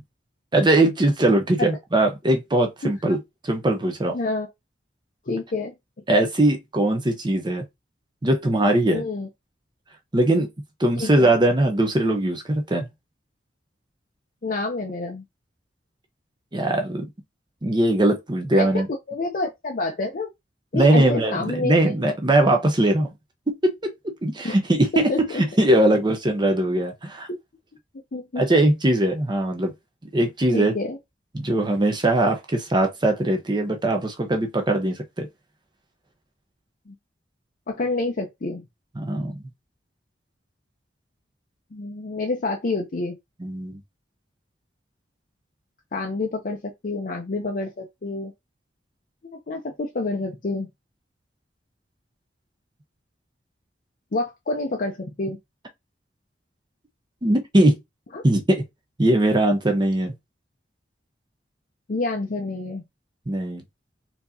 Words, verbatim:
अच्छा एक चीज, चलो ठीक है, मैं एक बहुत सिंपल सिंपल पूछ रहा हूँ। हाँ ठीक है। ऐसी कौन सी चीज है जो तुम्हारी है हम्म। लेकिन तुमसे ठीक है। ज्यादा ना दूसरे लोग यूज करते हैं? नाम है मेरा। यार ये गलत पूछ दिया ऐसे मैंने। पूछोगे तो अच्छा बात है ना। नहीं नहीं, नहीं ऐसे मैं काम नहीं, नहीं नहीं, है। मैं, मैं वापस ले रहा हूँ। ये, ये वाला क्वेश्चन रद्द हो गया। अच्छा एक चीज है, हाँ मतलब एक चीज है ठीक है। जो हमेशा आपके साथ साथ रहती है बट आप उसको कभी पकड़ नहीं सकते। पकड़ नहीं सकती हूँ। हाँ। हम्म, मेरे साथ ही होती है। हम्म, कान भी पकड़ सकती हूँ, नाक भी पकड़ सकती हूँ, मैं अपना सब कुछ पकड़ सकती हूँ। वक्त को नहीं पकड़ सकती हूँ। नहीं, हाँ, ये ये मेरा आंसर नहीं है। ये आंसर नहीं है। नहीं।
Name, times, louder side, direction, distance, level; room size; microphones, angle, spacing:
voice 1, 0.5-4.1 6.1-7.7 8.2-9.0 10.1-10.5 10.8-12.9 16.5-17.1 17.6-18.9 20.7-23.1 23.5-23.9 24.2-27.3 28.4-29.7 30.1-30.8 31.3-35.3 39.0-39.4 43.4-43.8 57.2-57.8 58.2-58.6 59.0-60.1 63.3-63.6, right 1 dB, 25° right, 0.7 m, -21 dB
voice 2, 4.1-4.5 5.3-5.7 8.9-9.3 11.0-11.3 14.4-15.2 18.6-18.7 19.1-20.3 20.7-21.8 24.4-24.5 24.9-25.4 27.3-27.4 28.1-28.4 30.5-31.0 36.9-37.0 37.7-38.7 41.7-43.2 45.9-48.3 49.5-50.7 54.1-55.4 58.1-58.2 61.9-62.8, left 3 dB, 50° left, 0.6 m, -28 dB
4.4 x 2.9 x 2.7 m
head